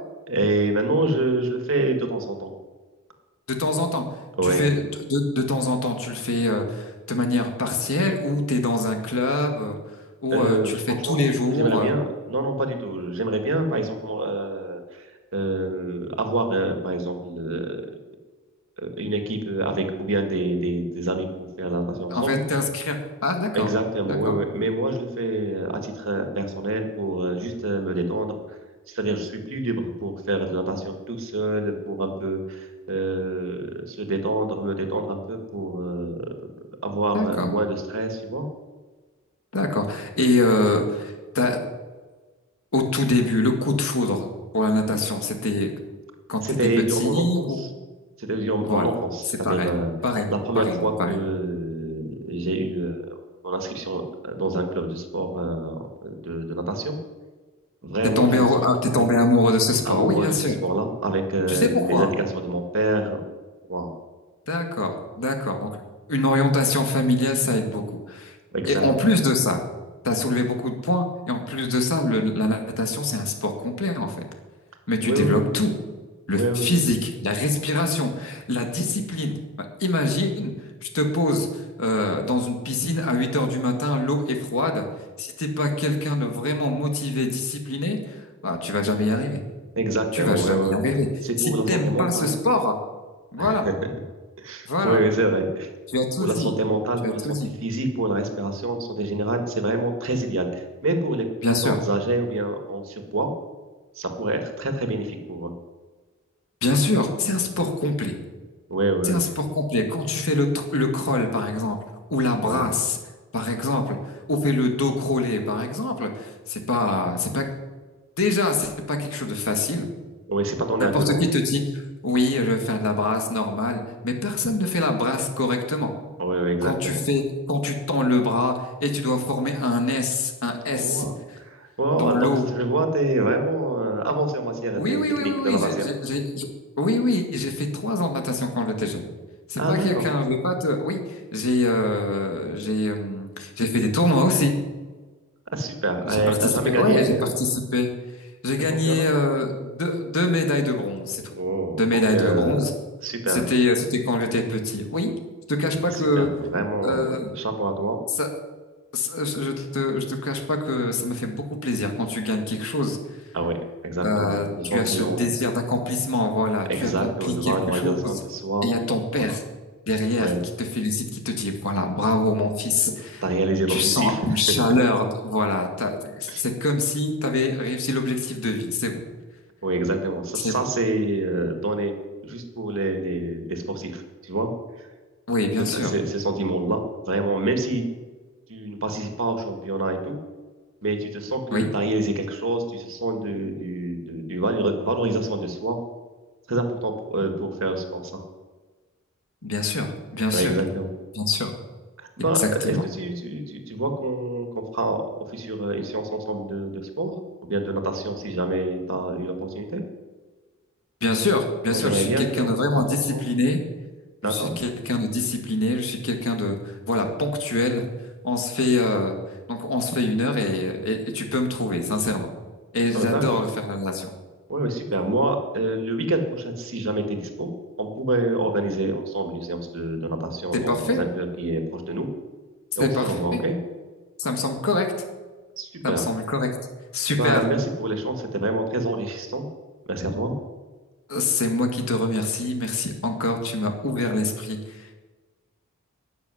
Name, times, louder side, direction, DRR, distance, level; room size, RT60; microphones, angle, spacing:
voice 1, 0.3-2.5 4.4-4.6 10.3-11.2 11.5-15.0 15.3-17.8 18.8-22.4 23.5-28.4 28.9-36.3 36.8-38.5 44.9-45.0 46.4-47.7 48.2-49.9 50.3-53.0 53.4-55.8 56.0-57.0 57.8-59.0 59.9-63.2 63.7-63.9 68.5-68.8 75.0-75.5 76.3-76.8 89.8-90.8 91.4-92.3 93.4-93.9 94.4-95.7 96.2-97.2 97.6-103.3 104.0-105.5 108.7-109.2 112.4-112.8 120.3-121.2 126.2-127.0 130.7-131.1 131.8-135.9 139.6-140.0 145.5-147.2 148.8-149.1 151.4-152.6 153.0-153.4 155.9-157.0 157.4-158.0 163.3-163.5 163.8-165.2 166.7-168.7 169.1-169.3 170.2-170.4 173.2-174.4 176.3-176.4 179.6-181.9 182.2-184.5 185.7-186.8 187.1-187.8 188.5-190.2 190.8-195.8 196.5-198.2 200.3-200.9 202.2-207.1 207.5-209.8 211.7-213.2 214.2-214.5 222.9-223.2 224.5-227.5 227.8-232.1 232.8-233.6 235.6-236.0 237.2-239.5 239.9-240.3, right 2 dB, 70° right, 5 dB, 1.9 m, -26 dB
voice 2, 3.5-4.0 4.4-9.8 10.2-11.9 22.1-23.0 23.2-23.7 24.1-24.3 37.1-37.5 39.5-41.6 42.7-44.3 44.5-45.7 46.3-47.6 48.6-48.9 49.4-49.7 50.0-51.2 58.0-60.6 61.5-62.1 64.5-65.7 66.1-68.3 68.7-69.6 70.0-74.1 74.9-75.7 76.3-79.4 79.8-80.5 80.8-81.5 81.8-84.9 85.2-89.4 90.1-91.1 91.4-92.7 93.3-93.7 94.7-95.0 95.9-96.5 97.0-97.5 101.4-101.8 106.6-108.2 109.0-111.8 112.1-113.0 113.3-114.0 114.3-117.5 118.2-119.9 120.8-121.6 122.0-125.9 126.6-131.1 131.9-132.4 134.8-136.5 136.8-139.0 139.5-144.5 146.0-147.9 148.4-151.3 151.8-152.7 153.3-155.1 155.5-156.3 156.8-157.3 158.2-158.3 158.9-163.0 164.0-168.1 168.6-169.4 169.9-170.3 170.6-173.2 173.7-179.1 180.4-180.6 185.3-185.9 191.5-191.7 199.4-200.5 201.1-201.5 202.3-202.8 211.0-213.6 214.2-217.8 218.2-219.2 219.5-222.3 222.7-224.1 230.5-231.0 232.7-233.4 234.2-234.9 235.8-236.5 236.9-237.5 241.1-244.9, left 2 dB, 85° left, 4 dB, 2.1 m, -24 dB
12.5 x 6.8 x 9.8 m, 1.3 s
head